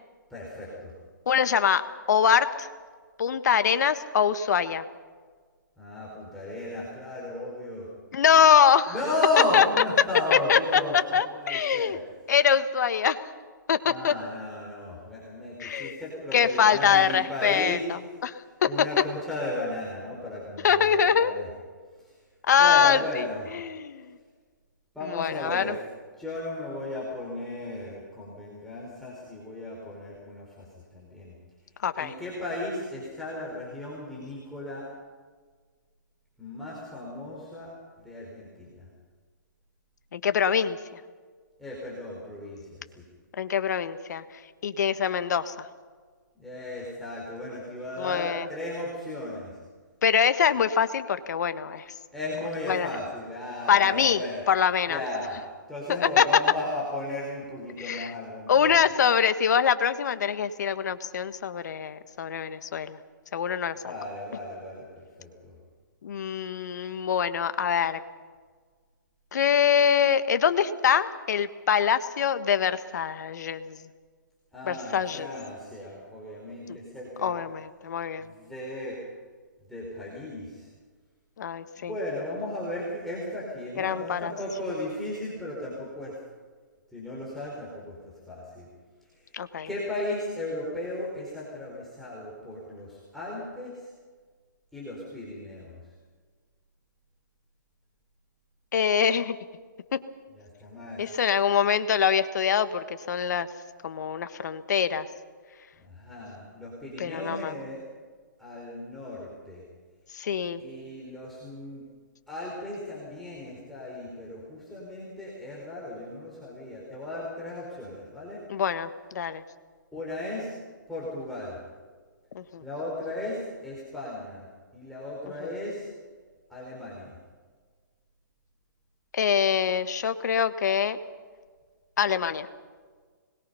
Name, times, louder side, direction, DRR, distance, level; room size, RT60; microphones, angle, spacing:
voice 1, 0.3-0.9 5.8-7.9 8.9-12.0 13.8-17.9 18.7-21.5 22.0-22.1 22.6-23.4 24.9-25.8 26.2-31.3 32.0-34.9 36.4-37.7 38.0-38.9 41.6-43.0 46.4-49.5 52.1-54.4 54.9-55.4 55.7-58.7 63.8-65.6 74.5-77.4 78.2-79.0 79.7-80.7 81.8-86.1 86.9-88.7 89.1-89.2 89.6-93.9 94.7-95.8 100.3-101.0 105.8-107.8 108.4-109.6 110.6-111.8 112.3-118.4 119.9-120.5 120.9-121.6 122.6-124.4 124.7-125.9 126.5-127.1, left 1 dB, ahead, -7 dB, 4.9 m, -35 dB
voice 2, 1.3-2.7 3.2-4.8 8.1-8.9 9.5-9.6 10.3-12.0 12.3-13.2 13.7-14.1 15.6-16.0 16.3-18.3 18.6-18.7 20.6-21.3 22.5-23.3 23.5-24.1 25.0-25.8 31.8-32.1 40.1-41.0 43.4-44.2 44.6-45.7 48.0-48.5 50.0-51.8 52.7-52.9 53.7-55.0 55.9-56.3 57.8-58.1 58.5-63.0 63.3-63.9 66.0-68.0 69.3-73.8 74.6-75.3 76.7-76.8 77.2-78.3 81.4-81.9 83.8-84.3 89.3-89.7 98.7-99.4 99.9-100.0 101.0-103.5 103.8-105.1 107.0-107.6 110.1-110.6 118.5-119.4 122.3-122.6 125.4-125.5 129.1-131.0 132.0-132.5, left 8 dB, 60° left, 11 dB, 1.5 m, -24 dB
26.0 x 21.0 x 5.7 m, 1.5 s
hypercardioid pair, 140°, 11 cm